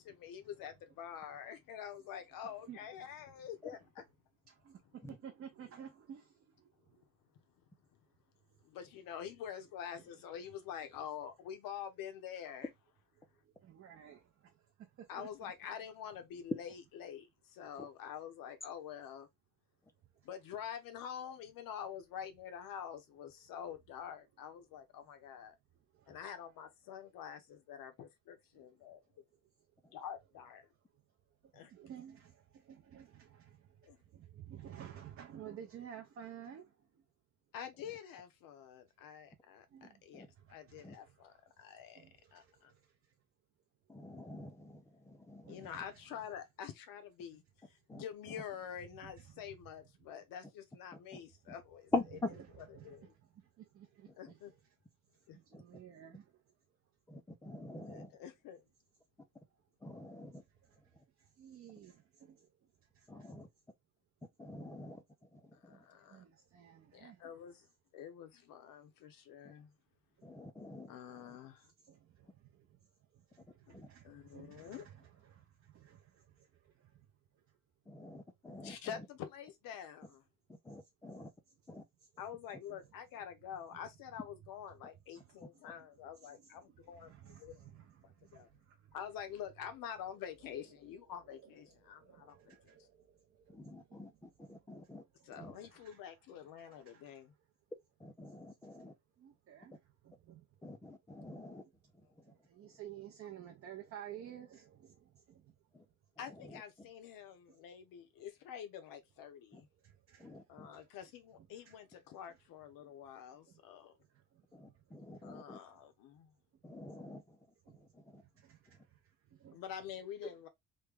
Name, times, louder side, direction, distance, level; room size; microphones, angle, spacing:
voice 1, 0.0-4.0 8.6-12.7 15.1-19.3 20.2-25.6 26.1-29.0 29.9-30.6 31.5-31.7 33.8-34.0 37.5-42.0 42.3-42.7 45.5-47.4 47.7-51.9 52.8-53.1 54.2-54.5 55.3-55.4 57.9-58.6 65.5-66.2 66.9-67.7 67.9-69.7 70.9-71.7 73.7-73.8 74.0-74.9 78.6-80.2 82.2-87.7 88.0-88.5 88.9-92.9 95.2-97.3 101.2-101.5 106.2-109.7 110.5-113.9 115.2-116.3 119.5-120.5, left 9 dB, 80° left, 0.8 m, -47 dB
voice 2, 5.0-6.7 13.2-13.3 13.7-15.5 25.9-26.1 31.4-37.0 39.7-40.0 40.4-41.4 41.9-42.9 45.4-45.8 49.0-49.1 52.8-54.4 55.3-56.3 61.2-62.5 62.9-63.1 65.7-67.3 70.2-70.3 71.9-72.8 73.1-77.1 82.7-82.8 85.1-85.9 86.2-86.5 86.8-88.9 91.3-91.5 91.8-93.6 95.3-96.0 96.6-97.2 99.2-100.5 102.3-105.5 107.5-107.6 109.8-110.4 110.7-110.9 111.7-111.8 113.5-113.6 114.1-114.8 117.7-117.9 118.1-119.6, right 9 dB, 45° right, 0.5 m, -54 dB
voice 3, 43.9-45.8 47.9-48.0 50.9-51.2 51.9-52.3 54.1-54.2 55.5-55.6 57.1-58.1 59.8-60.4 60.9-61.0 63.1-63.5 64.4-65.8 69.4-69.5 70.2-71.4 73.7-73.9 77.9-79.1 80.6-81.3 81.7-81.8 93.5-95.0 95.4-95.5 98.0-98.9 100.6-101.7 101.9-102.3 105.7-105.9 106.3-106.6 109.5-109.6 110.2-110.7 114.5-115.6 116.6-117.4 117.7-118.2 118.7-118.8, left 2 dB, 10° left, 0.4 m, -45 dB
3.2 x 2.2 x 3.3 m
cardioid pair, 165°, 34 cm